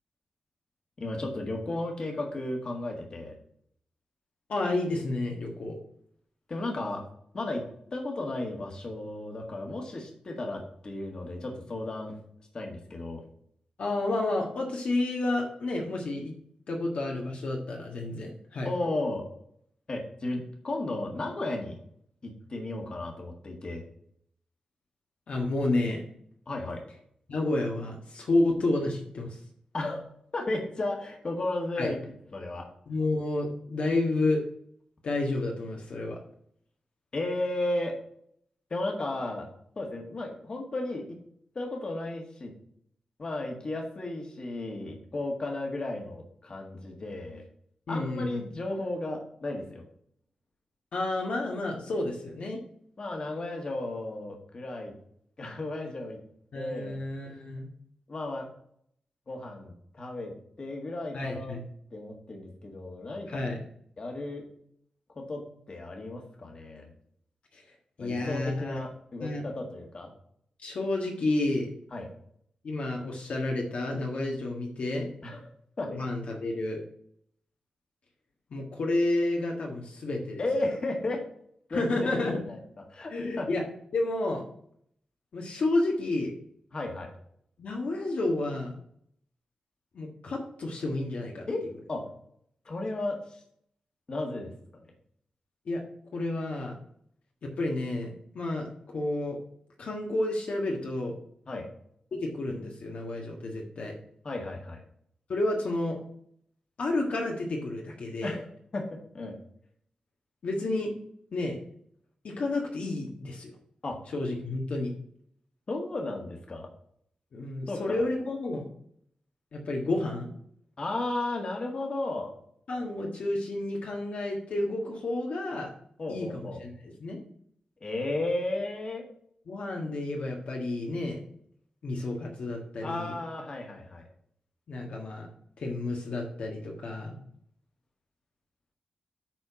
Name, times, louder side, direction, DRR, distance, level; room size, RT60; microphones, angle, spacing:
voice 1, 1.0-3.3 6.5-7.0 7.3-7.6 7.9-12.1 12.5-13.2 18.6-19.2 19.9-21.8 22.2-23.8 26.5-26.8 29.7-30.0 30.3-32.7 37.1-38.0 38.7-39.5 39.7-41.0 41.5-42.5 43.2-47.4 47.9-49.8 53.0-54.9 55.4-56.2 56.5-57.0 58.1-58.5 59.3-60.3 60.6-61.6 61.9-63.4 64.0-64.4 65.1-65.4 65.7-66.9 68.0-70.1 71.9-72.1 75.2-75.4 75.8-76.0 80.4-81.2 81.7-82.6 82.9-83.5 86.7-87.1 91.5-92.0 92.6-93.4 94.1-94.5 101.5-101.7 104.2-104.8 108.2-108.5 108.7-109.4 113.8-114.0 115.7-116.7 117.7-118.0 120.8-122.3 126.0-126.6 127.8-129.1 132.8-134.0, left 2 dB, 35° left, 1 dB, 1.6 m, -34 dB
voice 2, 4.5-5.8 13.8-16.3 16.7-18.7 25.3-26.0 27.3-29.4 31.8-31.9 32.9-34.4 35.0-36.2 47.9-48.4 50.9-52.6 56.5-57.7 61.1-61.6 63.3-63.6 67.5-67.6 68.0-68.8 69.2-69.4 70.6-71.7 72.6-75.1 75.9-76.8 78.5-80.4 81.7-82.4 83.1-83.6 83.9-84.4 85.3-86.3 87.6-88.8 89.9-91.5 95.7-95.8 96.1-96.8 97.4-98.7 98.9-99.4 99.8-101.2 102.1-103.9 105.3-106.0 106.8-108.4 110.4-110.9 111.3-111.6 112.2-113.5 114.1-114.9 117.3-118.7 119.5-120.3 122.7-125.7 126.1-127.2 129.5-131.2 131.8-133.2 134.7-135.3 135.6-137.2, left 2 dB, 60° left, 0 dB, 1.4 m, -30 dB
9.0 x 4.3 x 5.7 m, 0.67 s
wide cardioid pair, 170°, 2 cm